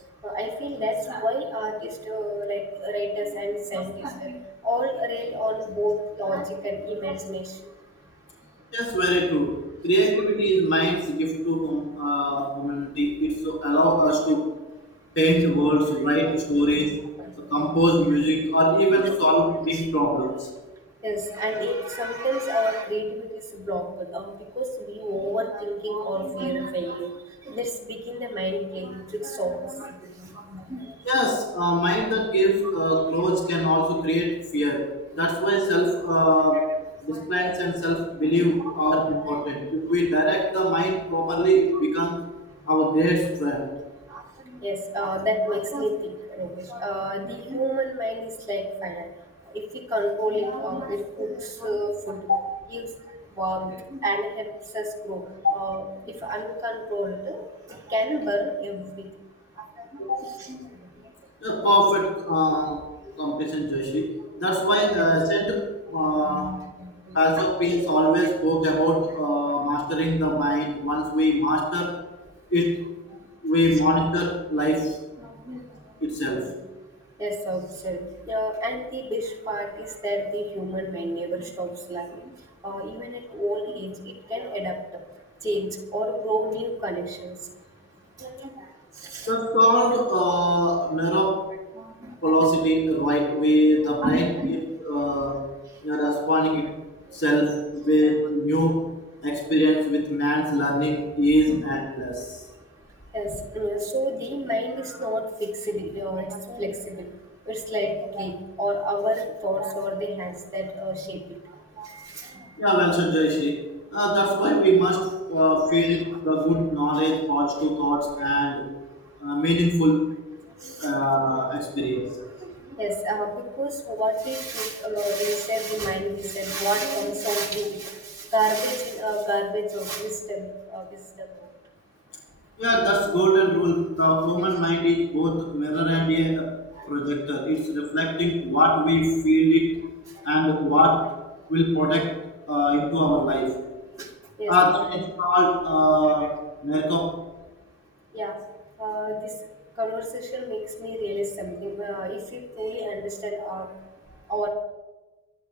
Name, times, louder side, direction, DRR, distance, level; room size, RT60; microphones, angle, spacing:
voice 1, 0.2-4.4 4.6-7.6 15.7-15.8 16.5-16.8 17.2-17.3 18.9-19.2 21.0-27.1 27.4-30.9 37.1-37.3 38.2-39.4 44.1-49.0 49.5-49.6 49.9-52.2 52.7-52.9 53.3-54.5 54.7-55.2 55.5-57.4 57.7-59.1 59.6-60.0 60.4-60.9 64.5-65.0 66.1-67.5 68.6-68.8 75.2-75.6 76.4-76.5 77.2-82.2 82.6-84.0 84.3-84.7 85.4-87.4 88.2-88.7 89.0-89.3 91.7-92.5 94.0-94.5 98.0-98.1 99.7-99.8 101.5-101.6 103.1-107.1 107.5-111.2 111.8-112.5 115.7-116.0 120.6-122.5 122.8-131.3 136.8-136.9 138.2-138.3 140.2-140.4 144.0-144.1 144.4-145.0 148.1-148.4 148.8-149.3 149.8-153.7 154.3-154.5, equal, 15° right, -3 dB, 3.1 m, -30 dB
voice 2, 8.7-14.4 15.2-17.0 17.4-20.5 31.0-36.7 37.0-42.2 42.7-43.7 52.3-52.4 55.4-55.6 60.0-60.2 61.4-62.9 63.2-64.1 64.4-65.6 65.9-66.6 67.1-72.0 72.5-72.8 73.4-75.0 76.0-76.5 89.3-91.5 92.2-94.3 94.9-95.5 95.8-96.7 97.1-98.9 99.2-102.4 112.6-113.6 113.9-118.7 119.2-120.1 120.8-122.0 132.6-136.5 136.9-139.7 140.2-141.1 141.5-142.2 142.5-143.6 144.5-147.2, equal, 65° left, -3 dB, 3.7 m, -22 dB
25.0 x 11.0 x 3.6 m, 1.1 s
head